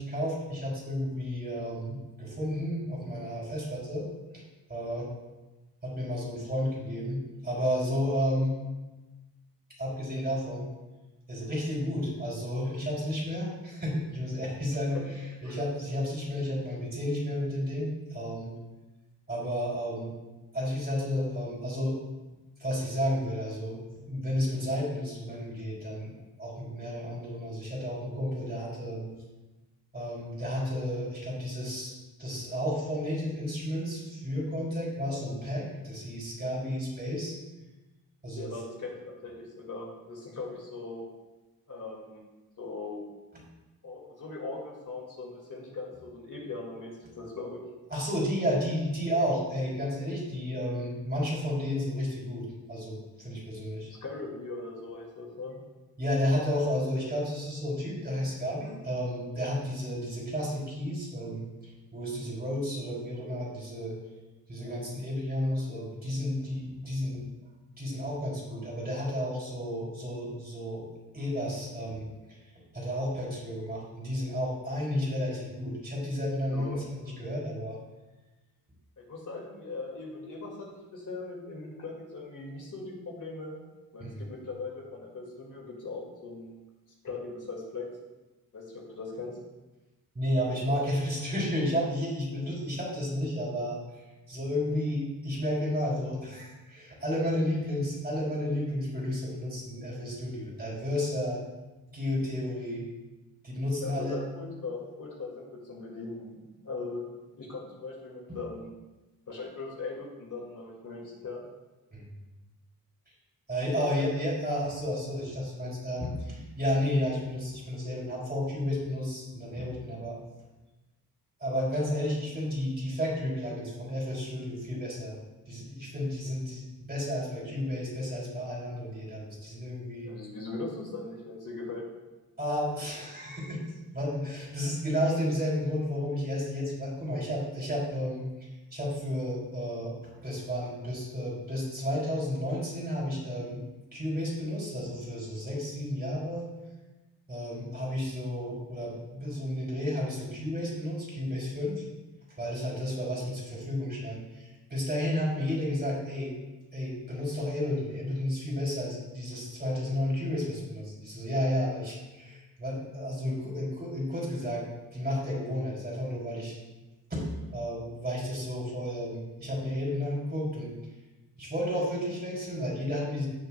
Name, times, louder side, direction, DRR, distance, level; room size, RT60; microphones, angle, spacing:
voice 1, 0.0-4.1 4.3-4.4 4.7-5.1 5.8-8.6 9.8-10.7 11.3-15.0 15.4-18.5 19.3-20.1 20.5-21.9 22.6-26.1 26.4-29.1 29.9-31.9 32.2-37.4 38.2-38.5 47.9-53.9 56.0-64.0 64.5-67.2 67.8-70.8 71.1-72.0 72.7-77.8 84.0-84.2 90.1-93.8 94.3-101.4 101.9-102.9 103.4-104.1 108.3-108.4 111.9-112.0 113.5-120.2 121.4-125.2 125.5-130.1 132.4-133.6 133.9-138.3 138.7-143.6 143.9-146.5 147.3-151.8 152.4-156.3 156.7-164.6 164.9-166.6 167.1-170.7 171.4-173.3, equal, 25° right, -5 dB, 3.3 m, -32 dB
voice 2, 38.4-41.1 41.7-42.2 42.6-43.0 43.8-47.6 54.0-55.6 76.5-76.8 79.0-83.6 83.9-86.6 87.0-87.9 88.5-89.4 103.8-106.4 106.6-107.1 107.4-108.7 109.3-111.4 113.7-114.0 130.0-131.9, left 3 dB, 55° left, -2 dB, 2.3 m, -39 dB
17.0 x 6.3 x 2.3 m, 1.1 s
wide cardioid pair, 155°, 37 cm